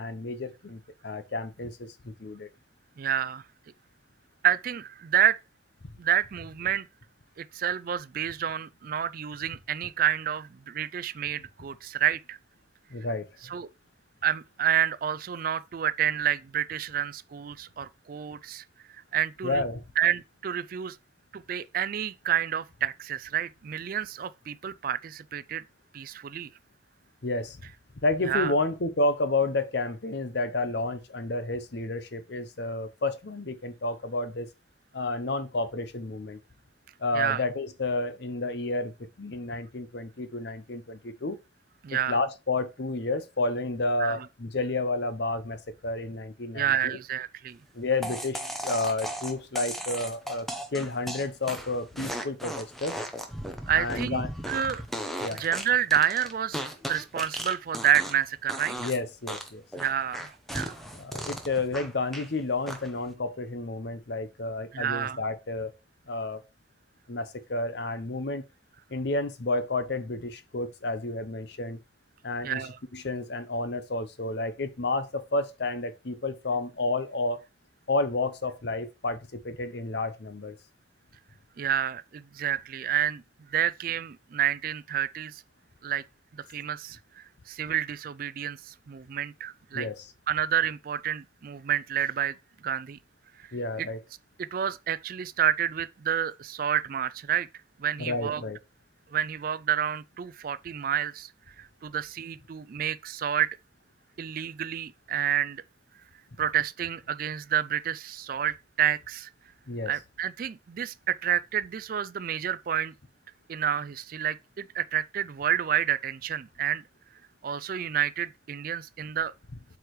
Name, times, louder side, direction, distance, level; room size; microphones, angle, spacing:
voice 1, 0.0-2.5 12.9-13.3 19.4-19.8 27.2-27.6 28.0-34.5 34.9-36.4 37.0-41.4 41.9-47.0 47.7-50.5 50.7-53.0 53.7-54.3 55.2-55.4 58.8-59.6 60.9-65.7 66.1-66.4 67.1-68.4 68.9-71.8 72.2-77.4 77.9-80.6 89.7-90.1 93.5-94.0 98.0-98.6 109.7-109.9, left 2 dB, 55° left, 0.8 m, -31 dB
voice 2, 3.0-3.4 4.4-5.4 6.0-6.9 7.4-12.4 13.4-13.7 14.2-18.6 19.1-19.6 20.0-21.0 21.3-25.6 25.9-26.5 28.3-28.5 37.1-37.4 41.8-42.2 44.0-44.2 46.5-47.6 53.7-54.2 54.5-54.8 55.3-56.6 56.9-58.9 59.8-60.7 64.7-65.2 72.4-72.8 81.6-83.2 83.5-85.4 85.8-86.0 86.5-89.9 90.3-92.4 92.6-93.0 93.4-93.5 93.8-93.9 94.4-97.5 97.8-98.4 99.1-101.3 101.6-103.5 104.2-105.6 106.4-109.3 109.9-112.9 113.5-116.8 117.4-119.3, right 9 dB, 45° right, 0.3 m, -29 dB
sound 1, 48.0-58.2 58.5-59.0 59.3-62.3 62.7-63.1, equal, ahead, 0.8 m, -36 dB
8.0 x 4.8 x 3.1 m
head